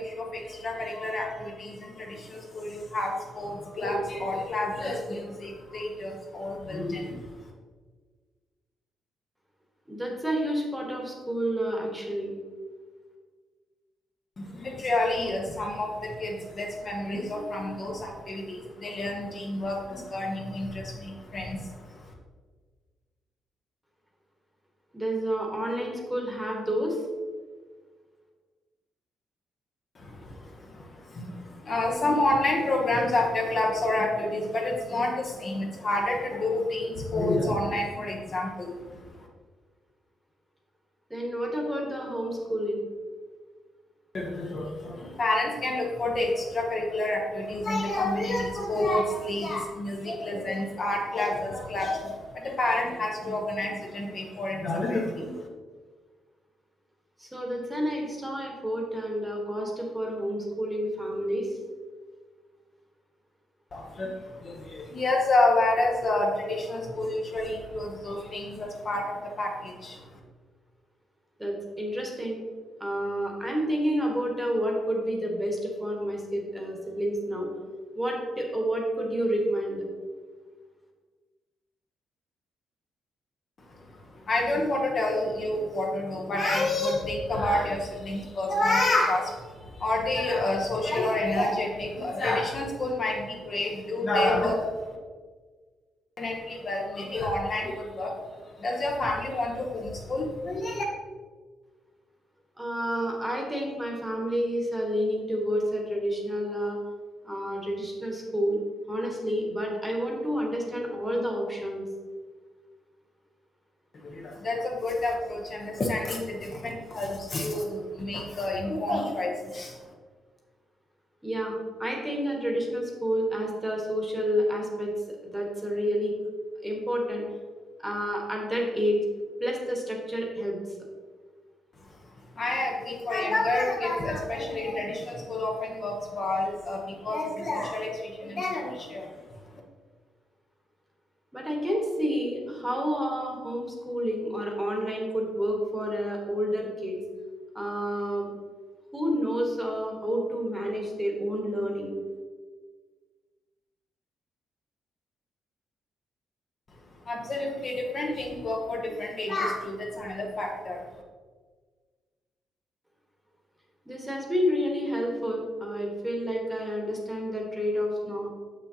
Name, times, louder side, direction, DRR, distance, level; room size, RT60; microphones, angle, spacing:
voice 1, 0.0-7.5 14.4-22.1 29.9-39.3 44.1-55.5 63.7-70.2 83.7-95.0 96.2-100.8 113.9-119.8 131.8-131.9 132.2-139.6 156.9-160.8, left 2 dB, 40° left, 0 dB, 0.9 m, -29 dB
voice 2, 9.9-12.3 24.9-27.0 41.1-42.8 57.2-61.5 71.4-72.4 72.8-77.5 77.9-79.8 102.6-106.8 107.2-108.6 108.9-111.8 121.2-126.1 126.6-127.2 127.8-129.1 129.4-130.6 141.3-147.0 147.5-148.3 148.9-151.9 163.8-168.3, equal, 5° right, -1 dB, 1.3 m, -29 dB
6.7 x 6.1 x 2.8 m, 1.5 s
cardioid pair, 125°, 0 cm